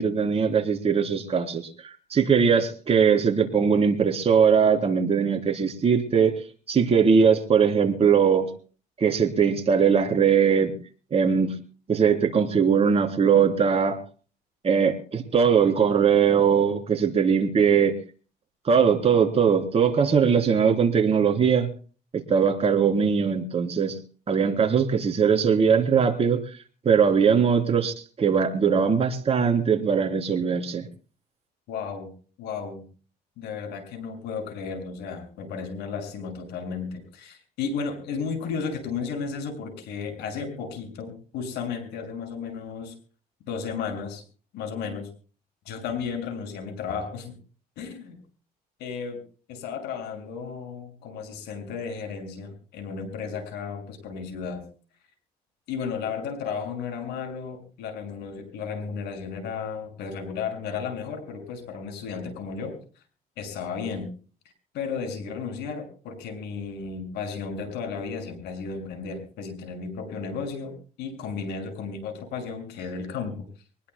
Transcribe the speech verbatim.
tenía que asistir a esos casos. Si querías que se te ponga una impresora, también tenía que asistirte. Si querías, por ejemplo, que se te instale la red, eh, que se te configure una flota, eh, todo, el correo, que se te limpie, todo, todo, todo. Todo caso relacionado con tecnología estaba a cargo mío, entonces habían casos que sí se resolvían rápido, pero habían otros que va- duraban bastante para resolverse. Wow, wow. De verdad que no puedo creerlo, o sea, me parece una lástima totalmente. Y bueno, es muy curioso que tú menciones eso porque hace poquito, justamente hace más o menos dos semanas, más o menos, yo también renuncié a mi trabajo. Eh, estaba trabajando como asistente de gerencia en una empresa acá, pues por mi ciudad. Y bueno, la verdad el trabajo no era malo, la remuneración, la remuneración era pues regular, no era la mejor, pero pues para un estudiante como yo estaba bien. Pero decidí renunciar porque mi pasión de toda la vida siempre ha sido emprender, pues y tener mi propio negocio y combiné eso con mi otra pasión que es el campo.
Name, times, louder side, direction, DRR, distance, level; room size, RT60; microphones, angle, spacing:
voice 1, 0.0-1.7 2.1-6.3 6.7-8.5 9.0-10.7 11.1-11.5 11.9-14.0 14.6-18.0 18.7-21.7 22.1-24.0 24.3-26.4 26.8-30.9, right 6 dB, 35° right, 3 dB, 3.5 m, -21 dB
voice 2, 31.7-32.1 32.4-32.8 33.4-42.9 43.5-44.2 44.5-45.1 45.6-47.3 47.8-48.2 48.8-49.2 49.5-54.6 55.7-62.8 63.4-64.1 64.7-73.5, left 5 dB, 85° left, 6 dB, 6.5 m, -34 dB
24.5 x 20.0 x 2.2 m, 0.39 s
cardioid pair, 110°, 17 cm